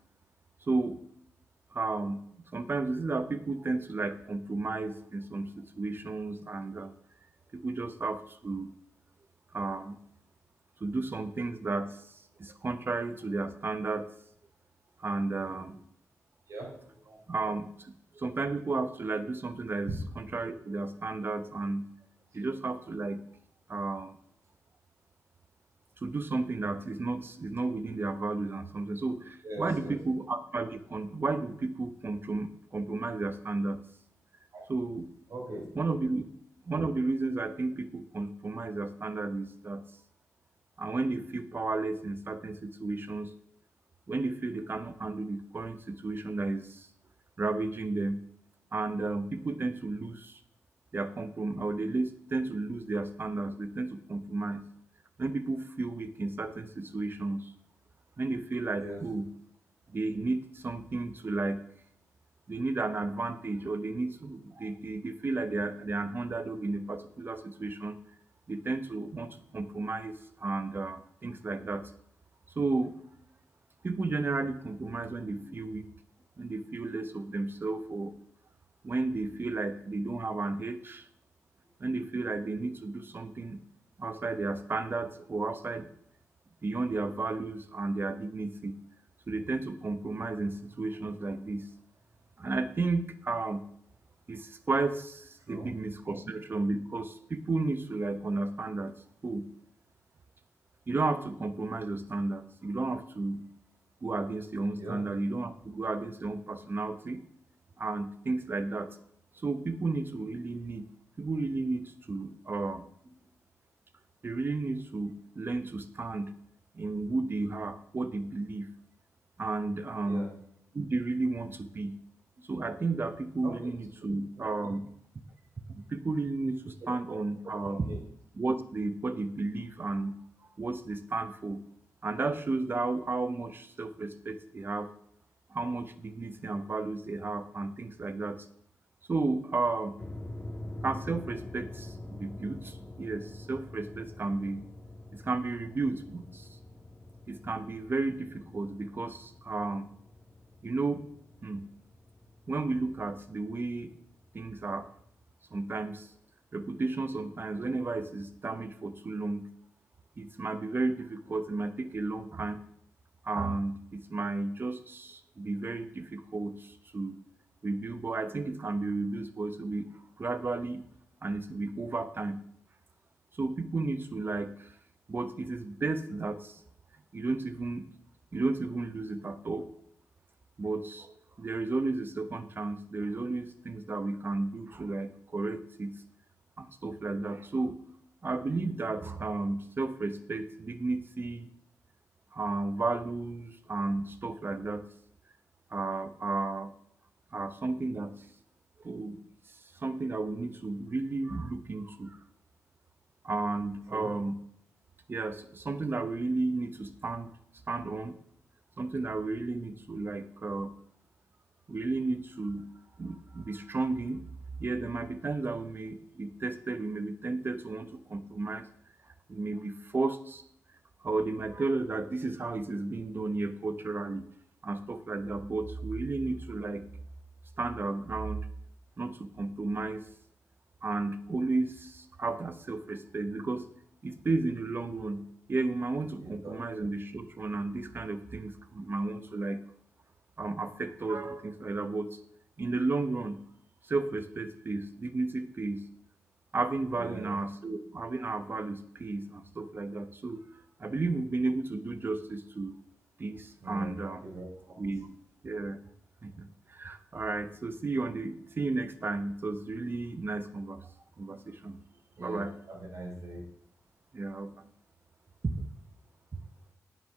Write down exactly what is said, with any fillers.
So um, sometimes you see that people tend to like compromise in some situations, and uh, people just have to um, to do some things that is contrary to their standards, and um, Yeah. um, sometimes people have to like do something that is contrary to their standards, and they just have to like um, to do something that is not is not within their values and something. So why Yes. do Yes. people actually con- why do people comprom- compromise their standards? So Okay. one of the one of the reasons I think people compromise their standard is that, and when they feel powerless in certain situations, when they feel they cannot handle the current situation that is ravaging them, and um, people tend to lose their comprom or they lis- tend to lose their standards, they tend to compromise. When people feel weak in certain situations, when they feel like, Yes. oh, they need something to like, they need an advantage, or they need to they, they, they feel like they are they are an underdog in a particular situation, they tend to want to compromise and uh, things like that. So people generally compromise when they feel weak, when they feel less of themselves, or when they feel like they don't have an edge, when they feel like they need to do something outside their standards or outside beyond their values and their dignity. So they tend to compromise in situations like this. And I think um, it's quite a big True. misconception, because people need to like understand that, oh, you don't have to compromise your standards. You don't have to go against your own Yeah. standard. You don't have to go against your own personality and things like that. So people need to really need people really need to uh they really need to learn to stand in who they are, what they believe, and Yeah. um who they really want to be. So I think that people really Okay. need to um people really need to stand on um, Okay. what they what they believe and what they stand for, and that shows that how, how much self-respect they have, how much dignity and values they have, and things like that. So um, can self-respect be built? Yes, self-respect can be it can be rebuilt, but it can be very difficult, because um, you know. hmm, when we look at the way things are, sometimes reputation, sometimes whenever it is damaged for too long, it might be very difficult, it might take a long time, and it might just be very difficult to rebuild. But I think it can be rebuilt, but it will be gradually, and it will be over time. So people need to like, but it is best that you don't even you don't even lose it at all, but there is always a second chance. There is always things that we can do to like correct it and stuff like that. So I believe that um, self-respect, dignity, uh, values, and stuff like that are, are, are something that oh, something that we need to really look into, and True. um, yes, something that we really need to stand stand on, something that we really need to like. Uh, we really need to be strong in. Yeah, there might be times that we may be tested, we may be tempted to want to compromise, we may be forced, or they might tell us that this is how it is being done here culturally and stuff like that. But we really need to like stand our ground, not to compromise, and always have that self-respect, because it pays in the long run. Yeah, we might want to It does. compromise in the short run, and these kind of things might want to like um, affect us and things like that. But in the long run, self-respect pays, dignity pays, having value in Yes. ourselves, having our values pays, and stuff like that. So I believe we've been able to do justice to this, and Mm, thank um, you very much. we yeah. All right. So see you on the see you next time. It was really nice converse, conversation. Bye Yeah. bye. Have a nice day. Yeah. Bye.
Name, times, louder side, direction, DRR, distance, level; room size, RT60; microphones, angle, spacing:
voice 1, 0.6-1.0 1.7-7.0 7.5-8.7 9.5-10.0 10.8-14.1 15.0-15.8 17.3-21.9 22.3-23.2 23.7-24.2 26.0-33.8 34.7-35.1 35.7-36.2 36.7-39.8 40.8-43.3 44.1-46.9 47.4-48.2 48.7-50.4 50.9-54.6 55.2-57.5 58.2-59.3 59.9-61.6 62.5-68.0 68.5-71.9 72.5-72.9 73.8-75.8 76.4-78.1 78.8-81.1 81.8-83.6 84.0-85.9 86.6-88.8 89.3-91.7 92.4-93.6 94.3-99.0 99.2-99.5 100.9-103.5 104.0-107.2 107.8-108.9 109.3-110.9 111.2-112.8 114.2-116.3 116.7-118.7 119.4-120.3 120.7-122.0 122.4-124.9 125.7-127.9 128.3-130.2 130.6-131.6 132.0-134.9 135.5-138.5 139.1-140.0 140.8-144.7 145.1-146.6 147.3-149.9 150.6-151.0 151.4-151.7 152.5-153.9 154.3-154.9 155.5-156.1 156.5-159.5 160.2-162.6 163.2-167.2 167.6-169.9 170.2-170.8 171.2-172.4 173.3-174.8 175.1-176.6 177.1-177.9 178.3-179.7 180.6-186.0 186.6-187.8 188.2-191.5 192.3-194.8 195.7-196.7 197.3-198.3 198.8-199.2 199.5-202.2 203.2-204.4 205.1-207.3 207.7-208.2 208.8-210.8 211.7-212.6 213.0-214.2 214.6-218.7 219.3-220.4 221.0-224.3 224.6-226.8 227.6-228.5 229.0-230.1 230.8-233.7 234.0-239.6 240.4-242.2 242.6-243.4 243.8-245.9 246.5-250.4 250.8-252.8 253.2-254.2 254.8-255.1 255.4-255.8 256.2-260.9 261.2-261.8 262.2-262.5 264.1-264.7 265.4-265.7 266.3-266.4, right 3 dB, 45° right, 11 dB, 1.0 m, -33 dB
voice 2, 16.5-17.2 19.9-20.0 29.4-30.0 34.5-34.6 35.3-35.6 58.8-59.0 75.4-75.5 95.5-95.7 96.1-96.2 104.8-105.0 120.1-120.3 123.4-123.5 124.0-124.1 126.9-127.0 127.6-128.0 203.9-204.1 236.4-236.6 246.9-247.3 253.6-254.7 261.3-261.4 262.2-263.4, right 2 dB, 75° right, 0 dB, 3.9 m, -41 dB
sound 1, 140.0-155.2, left 1 dB, 20° left, 2.0 m, -46 dB
9.7 x 7.8 x 6.0 m, 0.67 s
wide cardioid pair, 105°, 5 cm